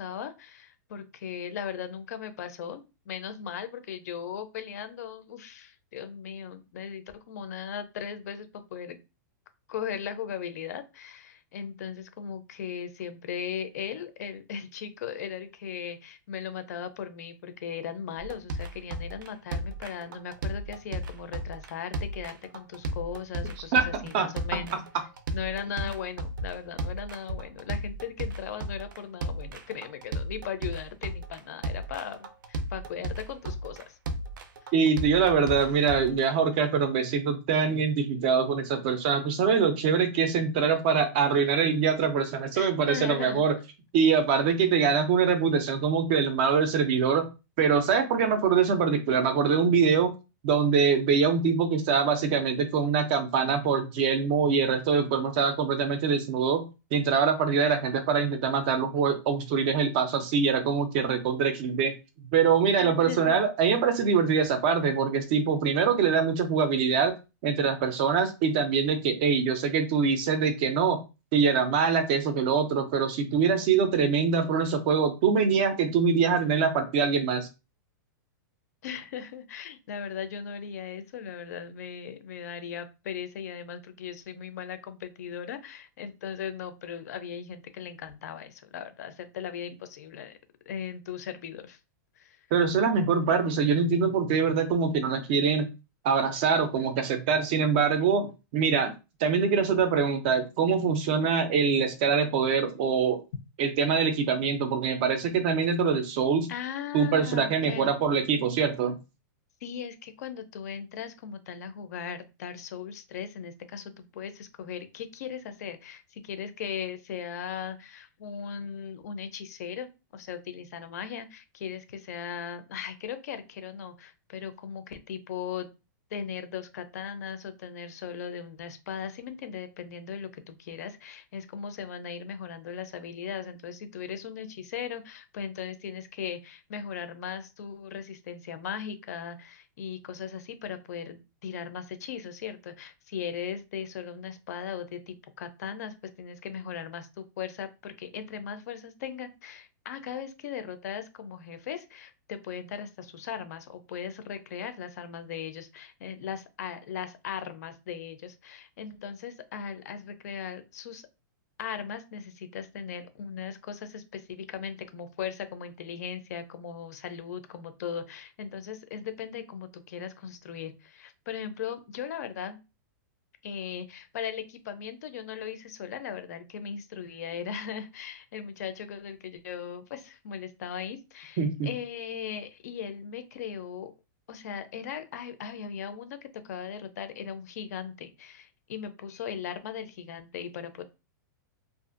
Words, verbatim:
pasaba, porque la verdad nunca me pasó, menos mal, porque yo peleando, uff, Dios mío, necesito como una tres veces para poder coger la jugabilidad. Entonces como que siempre él, el, el chico, era el que me lo mataba por mí, porque eran malos, o sea, querían eran matarme para, no me acuerdo qué hacía, como retrasarte, quedarte con tus cosas o cosas así, más o menos. No era nada bueno, la verdad, no era nada bueno. La gente que entraba no era por nada bueno, créeme que no, ni para ayudarte, ni para nada, era para para cuidarte con tus cosas. Y te digo la verdad, mira, me vas a ahorcar, pero me siento tan identificado con esa persona. Tú sabes lo chévere que es entrar para arruinar el día a otra persona. Eso me parece lo mejor. Y aparte que te ganas una reputación como que el malo del servidor. Pero ¿sabes por qué me acuerdo de eso en particular? Me acordé de un video donde veía un tipo que estaba básicamente con una campana por yelmo y el resto del cuerpo estaba completamente desnudo y entraba a la partida de la gente para intentar matarlos o obstruirles el paso así y era como que recontra X D. Pero mira, en lo personal, a mí me parece divertida esa parte, porque es tipo, primero que le da mucha jugabilidad entre las personas y también de que, hey, yo sé que tú dices de que no, que ella era mala, que eso, que lo otro, pero si tú hubieras sido tremenda por ese juego, tú me niegas que tú me irías a tener la partida a alguien más. La verdad yo no haría eso, la verdad me, me daría pereza y además porque yo soy muy mala competidora, entonces no, pero había gente que le encantaba eso, la verdad, hacerte la vida imposible en tu servidor. Pero esa es la mejor parte, o sea, yo no entiendo por qué de verdad como que no la quieren abrazar o como que aceptar. Sin embargo, mira, también te quiero hacer otra pregunta. ¿Cómo funciona el- la escala de poder o el tema del equipamiento? Porque me parece que también dentro del Souls tu Ah, personaje ok. mejora por el equipo, ¿cierto? Sí, es que cuando tú entras como tal a jugar Dark Souls tres, en este caso tú puedes escoger qué quieres hacer. Si quieres que sea un, un hechicero, o sea, utilizar magia, quieres que sea, ay, creo que arquero no, pero como que tipo tener dos katanas o tener solo de una espada, ¿sí me entiende? Dependiendo de lo que tú quieras, es como se van a ir mejorando las habilidades. Entonces, si tú eres un hechicero, pues entonces tienes que mejorar más tu resistencia mágica y cosas así para poder tirar más hechizos, ¿cierto? Si eres de solo una espada o de tipo katanas, pues tienes que mejorar más tu fuerza porque entre más fuerzas tengas, ah, cada vez que derrotas como jefes, te pueden dar hasta sus armas o puedes recrear las armas de ellos, eh, las, a- las armas de ellos. Entonces, al, al recrear sus armas necesitas tener unas cosas específicamente como fuerza, como inteligencia, como salud, como todo. Entonces, es depende de cómo tú quieras construir. Por ejemplo, yo la verdad, eh, para el equipamiento yo no lo hice sola, la verdad el que me instruía era el muchacho con el que yo pues molestaba ahí. Eh, y él me creó, o sea, era, ay, ay, había uno que tocaba derrotar, era un gigante. Y me puso el arma del gigante y para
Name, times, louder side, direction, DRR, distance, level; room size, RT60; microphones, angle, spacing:
voice 1, 0.0-9.0 9.7-24.8 25.3-34.0 34.6-34.7 42.6-43.4 62.8-63.4 78.8-90.4 90.7-91.8 92.2-92.4 106.5-107.9 109.6-125.7 126.1-161.1 161.6-172.6 173.4-183.9 184.3-190.8, left 8 dB, 55° left, 10 dB, 0.5 m, -38 dB
sound 1, 18.2-36.2, right 1 dB, 85° right, 0.5 m, -34 dB
voice 2, 34.7-43.5 43.9-47.3 47.6-50.1 50.4-56.6 56.9-61.9 62.3-67.1 67.4-71.0 71.3-77.5 92.5-95.7 96.0-98.9 99.2-103.2 103.6-106.5 106.9-109.0 181.4-181.7, right 6 dB, 30° right, 9 dB, 0.4 m, -24 dB
2.5 x 2.4 x 2.4 m, 0.28 s
supercardioid pair, 170°, 11 cm